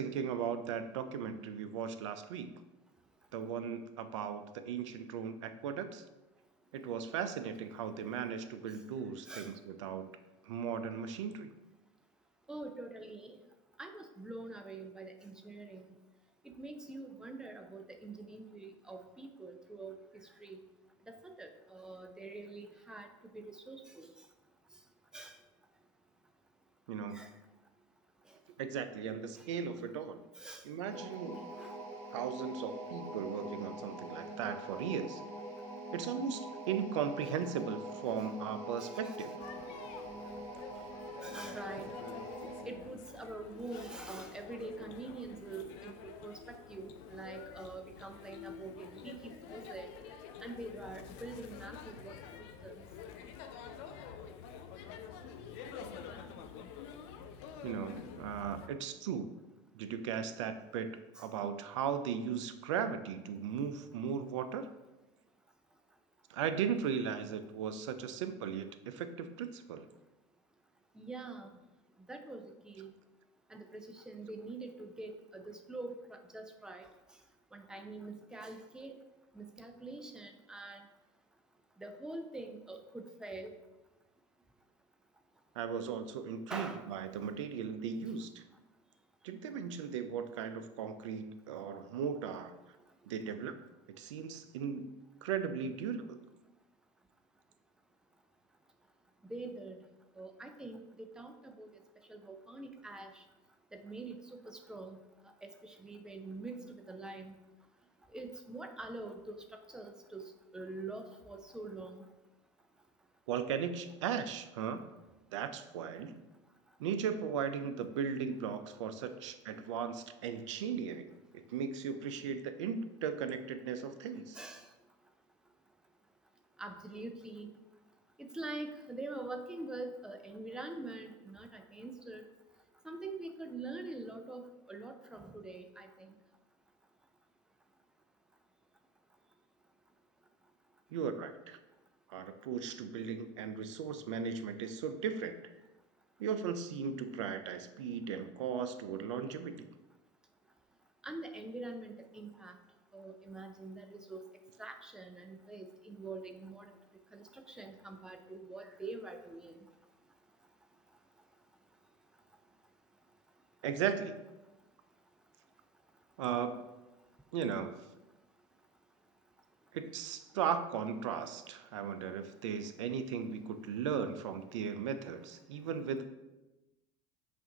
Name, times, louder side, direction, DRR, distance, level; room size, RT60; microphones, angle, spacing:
voice 1, 0.0-2.6 3.3-6.0 6.7-10.1 10.5-11.5 26.9-27.2 28.6-30.2 30.6-31.4 32.1-35.2 35.9-39.3 57.6-59.3 59.7-60.9 61.2-64.7 66.3-69.9 85.6-88.4 89.2-92.6 93.1-93.5 94.0-95.0 95.2-96.2 113.3-114.8 115.3-116.3 116.8-124.4 140.9-141.6 142.1-145.4 146.2-149.7 163.6-164.2 166.2-166.7 167.3-167.7 169.7-176.0, right 7 dB, 85° right, 10 dB, 0.4 m, -37 dB
voice 2, 12.5-13.4 13.8-15.8 16.4-20.6 21.1-24.1 25.1-25.4 27.1-27.3 30.4-30.6 31.3-31.7 38.8-39.4 41.2-41.9 42.6-49.9 50.4-52.1 52.6-52.7 61.2-61.3 71.0-71.5 72.1-72.9 73.5-76.9 77.5-78.9 79.4-80.8 81.8-83.5 86.5-86.8 87.2-87.3 99.3-99.8 100.2-100.8 101.2-101.7 102.1-103.2 103.7-105.0 105.4-107.3 108.1-109.4 109.7-110.2 110.5-112.1 119.1-119.2 124.4-124.6 126.6-127.5 128.2-132.2 132.8-136.1 151.0-152.6 152.9-154.2 154.6-156.7 157.1-159.6, right 2 dB, 5° right, 5 dB, 0.5 m, -45 dB
sound 1, 30.8-42.7, right 1 dB, 55° right, 1.4 m, -44 dB
sound 2, 39.4-58.7, left 7 dB, 70° left, 0.4 m, -48 dB
5.8 x 2.5 x 3.7 m, 1.0 s
hypercardioid pair, 85°, 15 cm